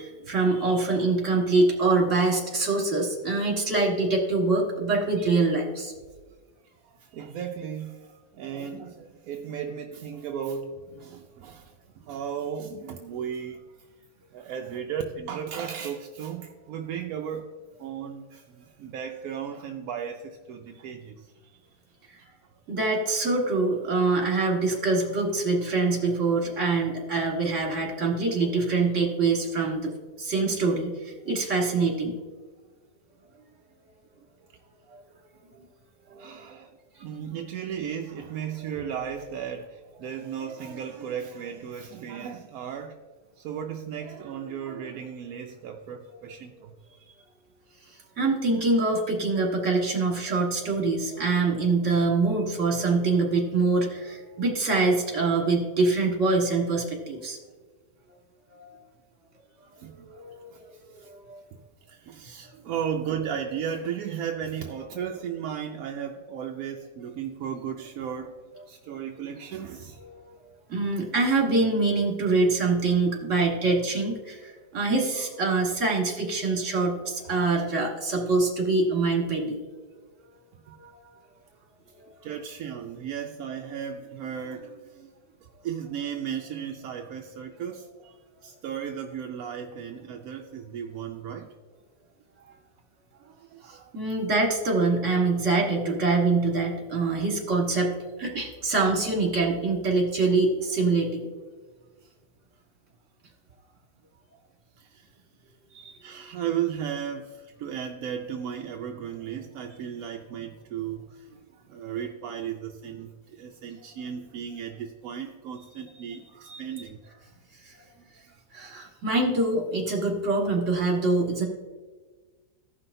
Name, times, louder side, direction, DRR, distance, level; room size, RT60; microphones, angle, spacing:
voice 1, 0.0-5.9 22.7-32.1 36.1-36.3 46.3-46.4 48.2-57.4 58.5-58.8 60.1-61.4 70.0-70.4 70.7-79.6 80.8-80.9 82.0-82.1 93.9-101.3 105.7-105.9 116.5-116.6 117.6-117.8 118.5-121.5, right 3 dB, 50° right, 0 dB, 1.8 m, -25 dB
voice 2, 6.8-8.1 8.3-13.7 14.3-17.5 17.8-21.3 22.7-22.8 33.5-33.6 34.2-34.3 34.9-35.0 36.1-36.7 37.0-43.0 43.4-46.8 59.8-60.1 60.5-61.1 61.9-68.4 68.7-70.0 80.5-80.7 82.2-85.1 85.4-88.1 88.4-91.5 92.4-92.6 93.1-93.9 104.8-105.1 106.0-111.3 111.7-117.0 118.0-118.1, right 8 dB, 70° right, 3 dB, 0.9 m, -35 dB
15.5 x 5.8 x 2.6 m, 1.3 s
omnidirectional pair, 1.8 m